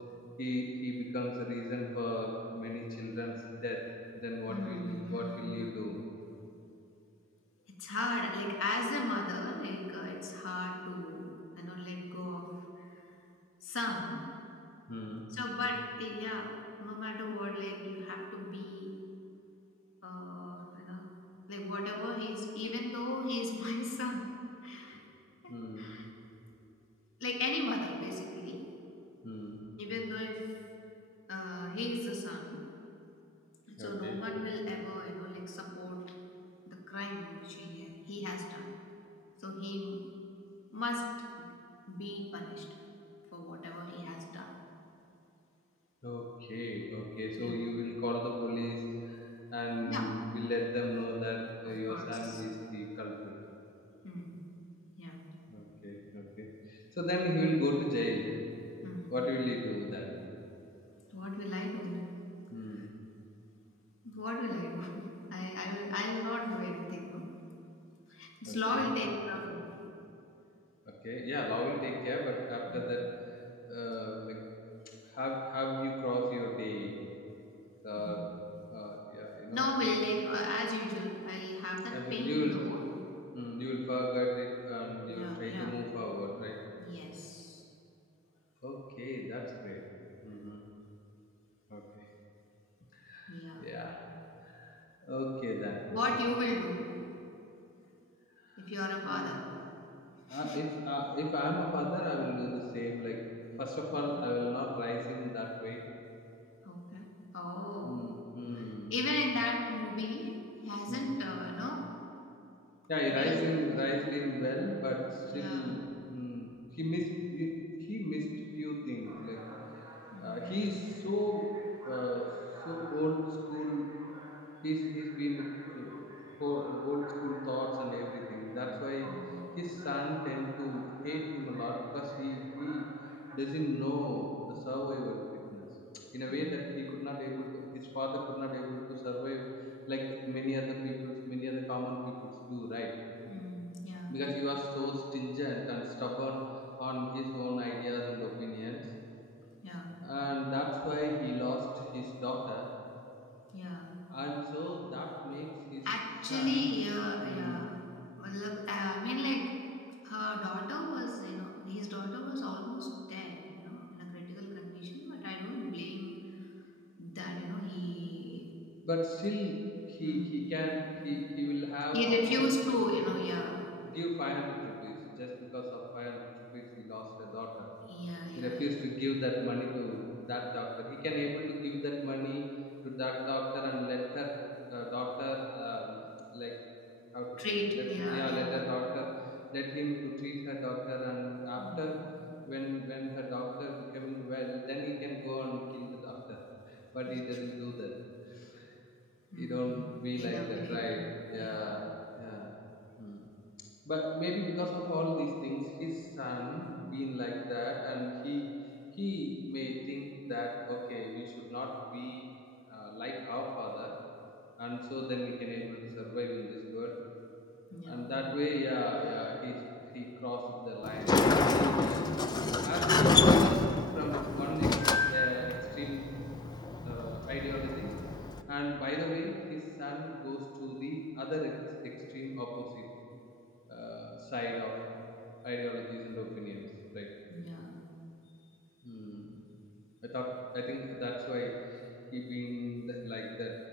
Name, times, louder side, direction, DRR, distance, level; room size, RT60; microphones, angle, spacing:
voice 1, 0.4-3.3 3.6-3.8 4.1-5.9 14.9-15.2 25.5-25.9 29.2-29.6 33.8-34.1 46.0-53.3 55.5-58.3 59.1-60.1 62.5-62.9 68.4-68.9 70.9-74.4 75.0-77.0 77.8-78.3 78.7-79.6 81.9-82.6 83.3-86.6 88.6-89.8 90.2-90.6 91.7-92.1 92.9-94.0 94.4-95.8 98.4-98.7 99.0-99.4 100.3-103.2 103.6-105.8 107.8-108.9 110.9-111.1 112.9-117.5 117.9-119.4 120.2-121.5 121.8-122.3 122.6-123.9 124.6-125.4 125.7-132.8 133.3-135.2 135.5-135.6 136.1-139.4 139.9-143.0 144.1-148.8 150.0-152.7 154.1-155.8 156.3-156.7 157.2-157.7 168.8-169.6 169.9-172.8 173.8-177.7 178.3-182.4 182.8-184.4 184.7-186.1 186.3-186.5 187.1-187.8 188.1-192.0 192.5-196.4 196.7-197.9 198.3-198.7 199.4-201.9 202.2-202.5 203.0-203.2 203.8-208.5 209.0-212.2 212.7-213.9 214.6-217.0 217.8-219.6 219.9-222.0 222.5-223.6 223.9-224.7 225.1-226.0 226.8-227.9 228.5-231.5 232.1-232.8 233.7-234.8 235.4-236.6 236.9-237.1 238.8-239.4 240.0-241.8 242.1-243.5, left 1 dB, 45° left, 0 dB, 1.5 m, -36 dB
voice 2, 4.5-5.7 7.8-11.3 11.6-12.5 12.8-12.9 13.6-14.2 15.3-16.5 16.8-18.9 20.0-21.1 21.5-24.2 24.6-25.0 25.4-26.1 27.2-28.6 29.8-30.5 31.3-32.6 33.7-36.1 36.7-38.7 39.4-40.0 40.7-41.0 41.4-41.5 41.9-42.7 43.3-44.5 47.4-47.5 49.8-50.1 51.9-52.4 54.0-54.4 55.0-55.2 58.8-59.1 61.1-62.0 62.7-62.9 64.0-67.3 68.1-69.8 72.7-72.8 78.0-78.2 79.5-82.8 85.1-85.8 86.8-87.6 93.3-93.7 95.9-96.8 98.6-99.4 100.3-100.6 103.9-104.2 106.6-107.1 107.3-108.1 108.5-110.3 110.6-111.9 113.1-113.4 113.7-113.8 115.3-115.7 120.1-120.5 129.0-129.4 136.3-136.6 143.3-144.2 149.6-149.9 153.5-154.0 155.8-157.8 158.2-159.5 160.0-166.1 167.0-168.5 170.0-170.8 171.1-171.2 171.9-173.6 177.9-178.7 187.4-188.6 191.6-192.0 199.3-199.8 200.1-201.0 201.4-201.6 217.7-218.1 237.3-237.8, left 2 dB, 80° left, 1 dB, 2.1 m, -37 dB
sound 1, 119.0-133.4, right 1 dB, 20° right, 2.9 m, -51 dB
Sliding door, 220.8-228.4, left 3 dB, 20° left, 0.4 m, -28 dB
13.0 x 10.5 x 9.0 m, 2.7 s
head